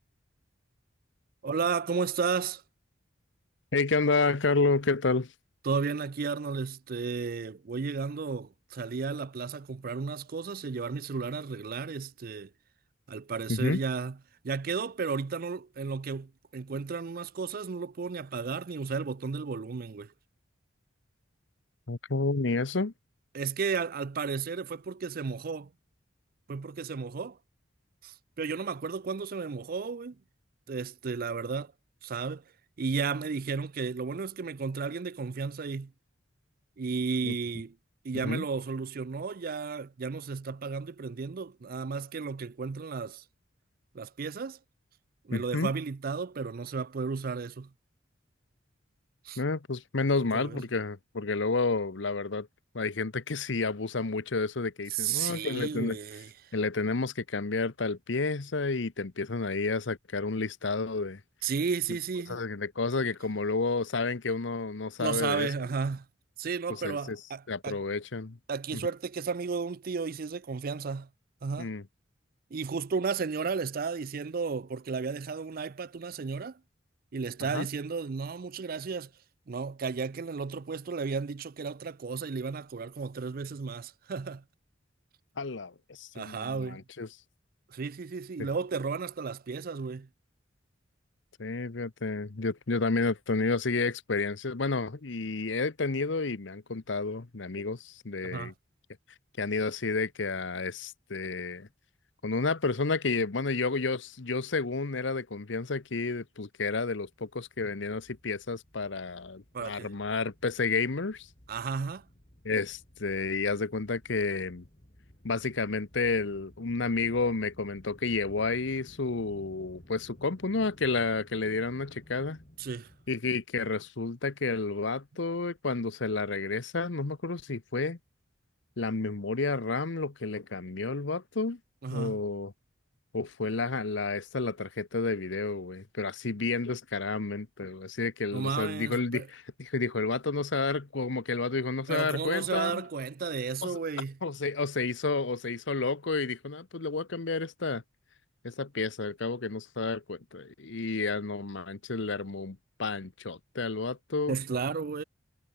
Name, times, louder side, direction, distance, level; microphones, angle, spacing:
voice 1, 1.4-2.6 5.6-12.5 13.1-14.2 14.4-20.1 23.3-25.7 26.5-27.4 28.0-30.2 30.7-31.7 32.0-32.4 32.8-35.9 36.8-37.7 38.0-43.2 43.9-44.6 45.2-47.7 49.2-49.4 50.2-50.6 54.9-56.3 61.4-62.4 65.0-66.1 66.4-67.8 68.5-71.1 71.4-71.7 72.5-76.6 77.1-79.1 79.5-84.4 86.1-86.8 87.7-90.1 98.2-98.5 109.5-109.9 111.5-112.0 122.6-122.9 131.8-132.2 138.3-139.3 141.9-144.2 154.3-155.0, right 5 dB, 50° right, 0.5 m, -33 dB
voice 2, 3.7-5.3 13.5-13.8 21.9-22.9 37.2-37.3 38.2-38.4 45.3-45.7 49.4-52.5 52.7-56.0 56.5-61.2 62.3-65.5 66.7-67.2 67.5-68.4 68.7-68.8 71.6-71.8 77.5-77.7 85.4-87.1 88.4-88.5 91.4-98.5 99.4-101.7 102.2-111.3 112.4-114.7 115.2-122.4 123.1-128.0 128.8-131.6 131.9-132.5 133.1-142.8 143.6-143.7 144.2-147.8 148.4-154.4, left 3 dB, 65° left, 0.9 m, -30 dB
sound 1, 106.6-123.2, equal, 35° left, 3.5 m, -57 dB
head